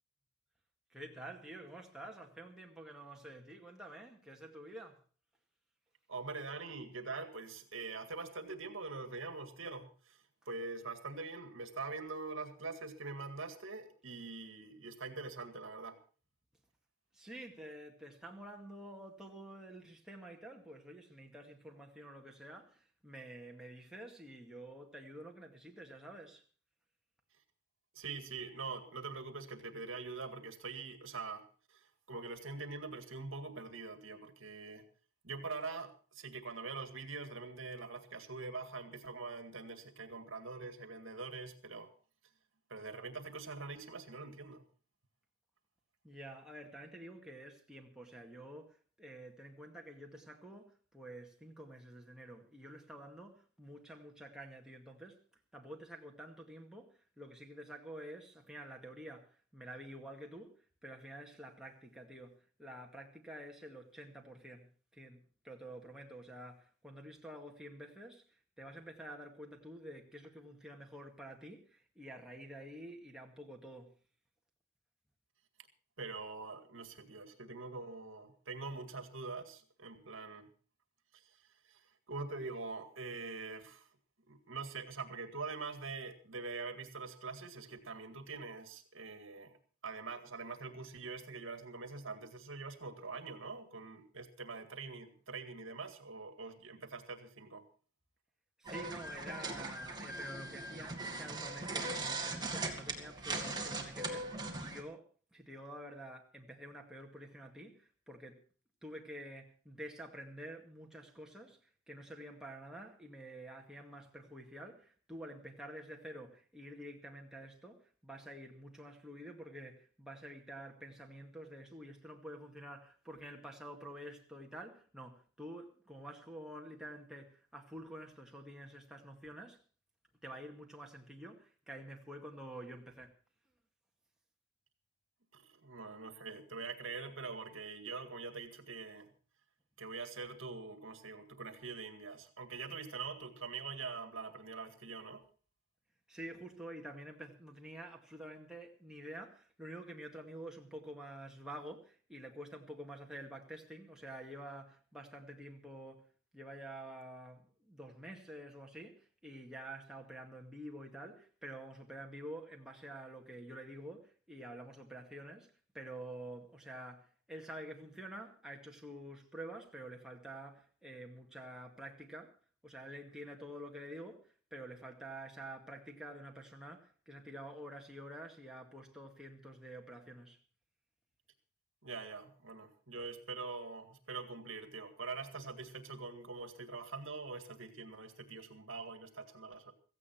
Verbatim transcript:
¿Qué tal, tío? ¿Cómo estás? Hace un tiempo que no sé de ti. Cuéntame, ¿qué es de tu vida? Hombre, Dani, ¿qué tal? Pues eh, hace bastante tiempo que nos veíamos, tío. Pues bastante bien. Me estaba viendo las clases que me mandaste y, y está interesante, la verdad. Sí, te, te está molando todo el sistema y tal, pues oye, si necesitas información o lo que sea, me, me dices y yo te ayudo en lo que necesites, ya sabes. Sí, sí, no, no te preocupes que te pediré ayuda porque estoy, o sea, como que lo estoy entendiendo, pero estoy un poco perdido, tío, porque yo por ahora sí que cuando veo los vídeos, de repente la gráfica sube, baja, empiezo como a entenderse que hay compradores, hay vendedores, pero, pero de repente hace cosas rarísimas y no lo entiendo. Ya, a ver, también te digo que es tiempo, o sea, yo eh, ten en cuenta que yo te saco pues cinco meses desde enero y yo le he estado dando mucha, mucha caña, tío, entonces tampoco te saco tanto tiempo, lo que sí que te saco es, al final, la teoría me la vi igual que tú, pero al final es la práctica, tío, la práctica es el ochenta por ciento, cien, pero te lo prometo, o sea, cuando has visto algo cien veces, te vas a empezar a dar cuenta tú de qué es lo que funciona mejor para ti y a raíz de ahí irá un poco todo. Pero no sé, tío, es que tengo como, tengo muchas dudas, en plan, ¿cómo te digo? Eh, no sé, o sea, porque tú además de, de haber visto las clases, es que también tú tienes, eh, además, o sea, además del cursillo este que llevas cinco meses, antes de eso llevas como otro año, ¿no? Con este tema de trading, trading y demás, o, o empezaste hace cinco. Sí, no, era. eh, pero lo que hacía era totalmente diferente, no tenía absolutamente que ver. Yo, si te digo la verdad, empecé una peor posición a ti porque tuve que desaprender muchas cosas que no servían para nada y me hacían más perjudicial. Tú al empezar desde cero e ir directamente a esto, vas a ir mucho más fluido porque vas a evitar pensamientos de, uy, esto no puede funcionar porque en el pasado probé esto y tal. No, tú como vas con, literalmente a full con esto, solo tienes estas nociones, te va a ir mucho más sencillo que a mí me fue cuando yo empecé. Bueno, no sé, te voy a creer, pero porque yo, como ya te he dicho que, que voy a ser tu, ¿cómo se digo? Tu conejillo de Indias. Aunque ya tuviste, ¿no? Tu, tu amigo ya, en plan, aprendió la vez que yo, ¿no? Sí, justo, y también empe- no tenía absolutamente ni idea. Lo único que mi otro amigo es un poco más vago y le cuesta un poco más hacer el backtesting, o sea, lleva bastante tiempo, lleva ya dos meses o así, y ya está operando en vivo y tal, pero vamos a operar en vivo en base a lo que yo le digo y hablamos de operaciones, pero, o sea, él sabe que funciona, ha hecho sus pruebas, pero le falta eh, mucha práctica, o sea, él entiende todo lo que le digo, pero le falta esa práctica de una persona que se ha tirado horas y horas y ha puesto cientos de operaciones. Ya, ya. Bueno, yo espero, espero cumplir, tío. ¿Por ahora estás satisfecho con cómo estoy trabajando o estás diciendo este tío es un vago y no está echando las horas?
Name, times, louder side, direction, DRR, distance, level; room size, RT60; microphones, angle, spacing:
voice 1, 0.9-5.0 17.1-26.4 46.0-55.2 55.5-60.5 60.8-64.7 64.9-68.2 68.6-73.9 98.6-105.0 105.3-108.4 108.8-111.6 111.9-129.6 130.2-133.1 146.1-156.1 156.3-172.3 172.6-180.4, right 1 dB, 5° right, 0 dB, 2.1 m, -49 dB
voice 2, 6.1-16.0 27.9-34.8 35.2-41.9 42.7-44.6 76.0-80.5 81.1-81.4 81.7-81.8 82.1-83.9 84.3-89.5 89.8-97.6 135.3-139.1 139.8-145.2 181.8-189.7, right 4 dB, 70° right, 9 dB, 2.1 m, -44 dB
sound 1, 98.6-104.8, right 2 dB, 20° right, 2.3 m, -40 dB
16.5 x 15.0 x 4.5 m, 0.37 s
head